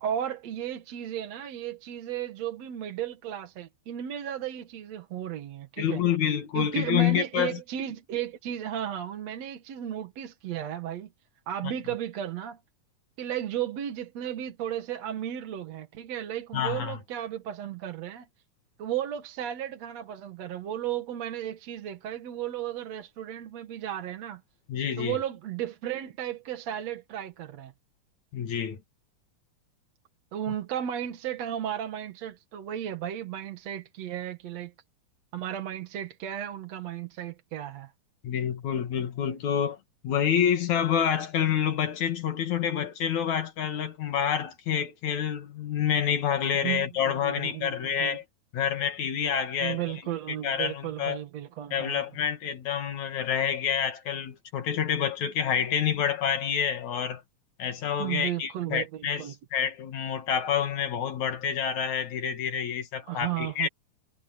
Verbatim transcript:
और ये चीजें ना, ये चीजें जो भी मिडिल क्लास है इनमें ज्यादा ये चीजें हो रही हैं, ठीक है। बिल्कुल बिल्कुल, क्योंकि क्योंकि उनके मैंने पास। एक चीज एक चीज हाँ हाँ मैंने एक चीज नोटिस किया है भाई, आप भी हाँ कभी करना, कि लाइक जो भी जितने भी थोड़े से अमीर लोग हैं, ठीक है, लाइक हाँ वो हाँ। लोग क्या भी पसंद कर रहे हैं, वो लोग सैलेड खाना पसंद कर रहे हैं। वो लोगों को मैंने एक चीज देखा है कि वो लोग अगर रेस्टोरेंट में भी जा रहे हैं ना, जी तो जी वो लोग डिफरेंट टाइप के सैलेड ट्राई कर रहे हैं। जी। तो उनका माइंडसेट हमारा माइंडसेट तो वही है भाई, माइंडसेट की है कि लाइक हमारा माइंडसेट क्या है, उनका माइंडसेट क्या है। बिल्कुल बिल्कुल, तो वही सब आजकल लो- बच्चे, छोटे छोटे बच्चे लोग आजकल बाहर खे, खेल में नहीं भाग ले रहे हैं, दौड़ भाग नहीं कर रहे हैं। हम्म, घर में टीवी आ गया है, तो बिल्कुल इसके कारण बिल्कुल उनका भाई बिल्कुल। डेवलपमेंट एकदम रह गया है। आजकल छोटे छोटे बच्चों की हाइटें नहीं बढ़ पा रही है, और ऐसा हो गया है कि बिल्कुल भाई फैटनेस, बिल्कुल। फैट मोटापा उनमें बहुत बढ़ते जा रहा है धीरे धीरे, यही सब खा पी हाँ के।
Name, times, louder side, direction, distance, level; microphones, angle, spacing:
voice 1, 0.0-6.0 6.5-11.1 11.5-12.6 13.2-18.3 18.8-24.4 25.0-27.7 30.3-34.7 35.3-37.9 46.6-46.9 47.2-48.2 49.6-52.0 58.0-59.3 63.0-63.7, right 10 dB, 60° right, 2.4 m, -34 dB
voice 2, 5.8-7.6 11.6-11.7 16.5-17.0 24.7-25.2 28.3-28.8 38.2-39.8 40.0-48.2 48.5-50.0 50.4-51.2 51.7-57.2 57.6-59.3 59.5-63.7, left 8 dB, 65° left, 2.9 m, -28 dB
omnidirectional pair, 3.7 m